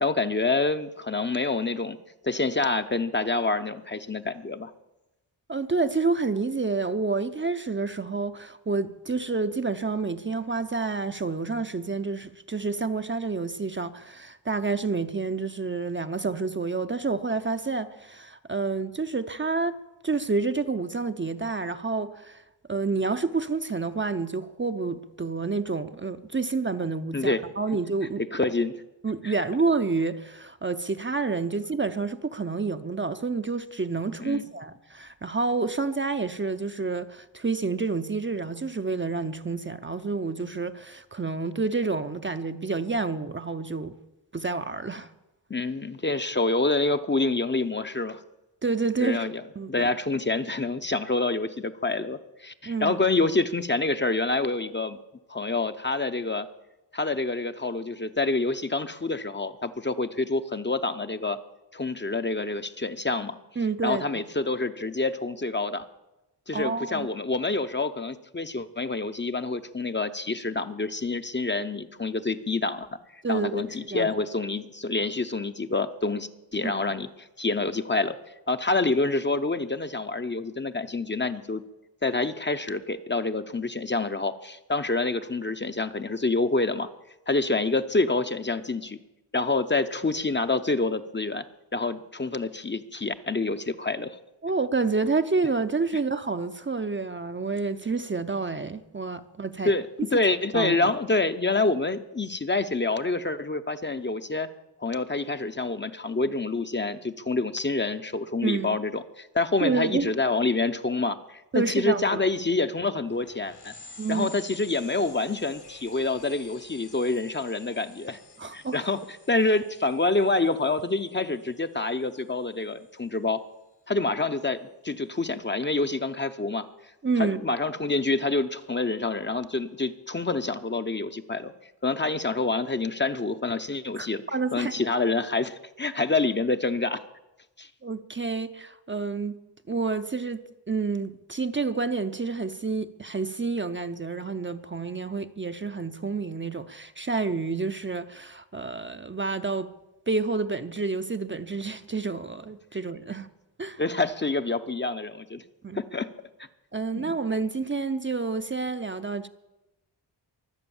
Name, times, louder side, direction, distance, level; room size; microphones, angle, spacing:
voice 1, 0.0-2.0 2.2-4.7 27.1-27.4 28.3-28.7 29.2-29.3 34.2-34.4 45.5-48.2 49.0-49.4 49.7-55.0 55.3-56.5 56.9-61.4 61.7-63.4 63.8-65.9 66.5-72.9 73.1-78.1 78.5-81.6 82.0-86.9 87.3-89.0 89.3-91.4 91.7-94.2 99.6-104.5 104.8-113.7 114.1-118.2 118.5-119.0 119.3-123.4 123.9-126.7 127.2-131.5 131.8-134.2 134.5-137.0 137.6-137.7 153.8-155.4 155.8-156.1 156.9-157.1, left 3 dB, 25° left, 0.7 m, -27 dB
voice 2, 5.5-22.4 22.7-28.2 29.0-44.0 44.3-45.1 48.6-49.2 49.6-49.9 52.7-53.0 63.6-64.1 66.5-67.1 73.2-74.1 76.6-76.7 94.4-99.7 100.5-100.8 108.4-108.8 109.6-110.1 111.5-112.2 114.0-114.3 118.4-118.8 127.0-127.4 134.0-134.9 137.8-139.4 139.7-149.7 150.1-153.3 153.6-153.8 155.6-155.8 156.7-159.3, right 4 dB, 25° right, 0.6 m, -29 dB
sound 1, 113.0-123.2, left 3 dB, 65° left, 2.0 m, -51 dB
23.0 x 8.0 x 7.1 m
wide cardioid pair, 90°, 43 cm